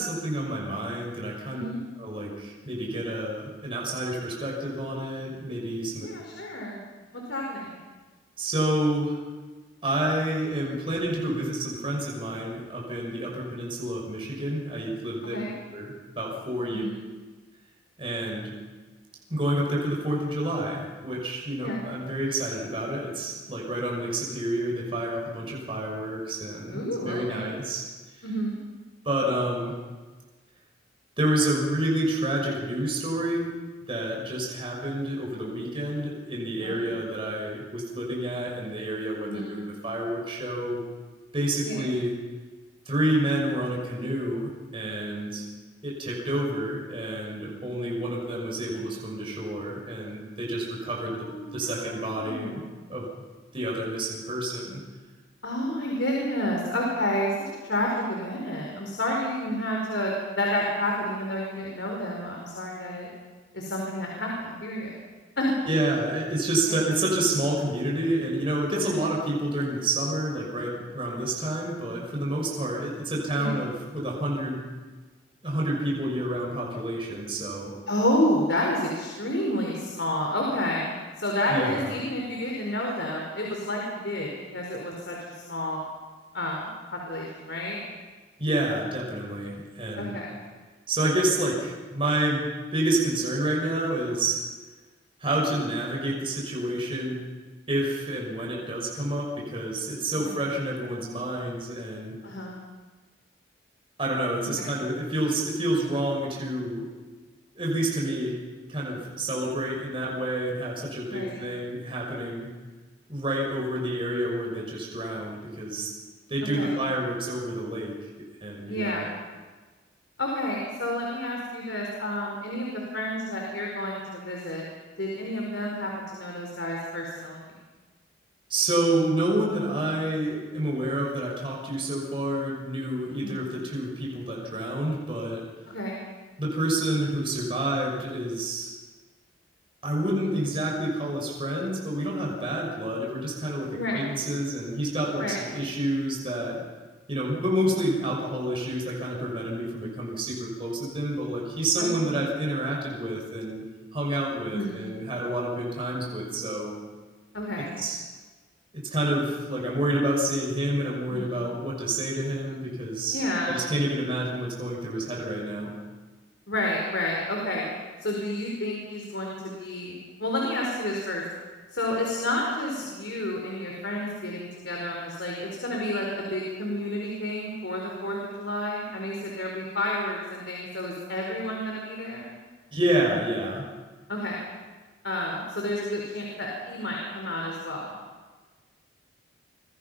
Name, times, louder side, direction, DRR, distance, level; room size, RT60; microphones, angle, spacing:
voice 1, 0.0-1.6 2.0-6.1 8.4-9.2 9.8-15.4 15.7-16.8 18.0-18.5 19.3-27.9 29.0-29.8 31.2-33.5 33.9-40.8 41.3-42.2 42.9-45.4 45.8-52.6 52.9-53.1 53.5-54.8 65.6-74.7 75.4-77.8 81.5-82.0 88.4-90.2 90.9-94.4 95.2-97.3 97.7-102.2 104.0-106.9 107.5-108.4 108.7-112.5 113.1-115.9 116.3-117.9 118.2-119.0 128.5-135.4 136.4-138.8 139.8-146.6 147.1-153.6 153.9-156.8 157.5-158.0 158.7-165.7 182.7-183.6, right 1 dB, 30° right, -2 dB, 6.1 m, -29 dB
voice 2, 6.0-6.8 7.1-7.7 15.2-15.5 16.7-17.0 21.6-21.8 26.7-27.5 28.2-28.6 36.6-37.0 39.3-39.5 41.6-41.8 50.9-52.7 55.4-57.4 57.6-63.1 63.5-64.9 65.4-65.6 68.8-69.0 73.3-73.6 77.9-85.9 86.3-87.8 90.0-90.3 100.1-100.4 102.2-102.6 104.5-104.7 111.1-111.4 116.4-116.7 118.7-119.1 120.2-124.7 125.0-127.6 133.2-133.4 135.7-136.0 143.7-144.0 145.2-145.3 151.8-152.0 154.5-154.9 156.2-156.3 157.3-157.8 161.1-161.5 163.1-163.6 166.5-167.7 168.0-171.2 171.7-182.3 184.1-184.4 185.0-188.0, left 1 dB, 90° left, -1 dB, 4.9 m, -30 dB
29.0 x 25.0 x 5.8 m, 1.3 s
head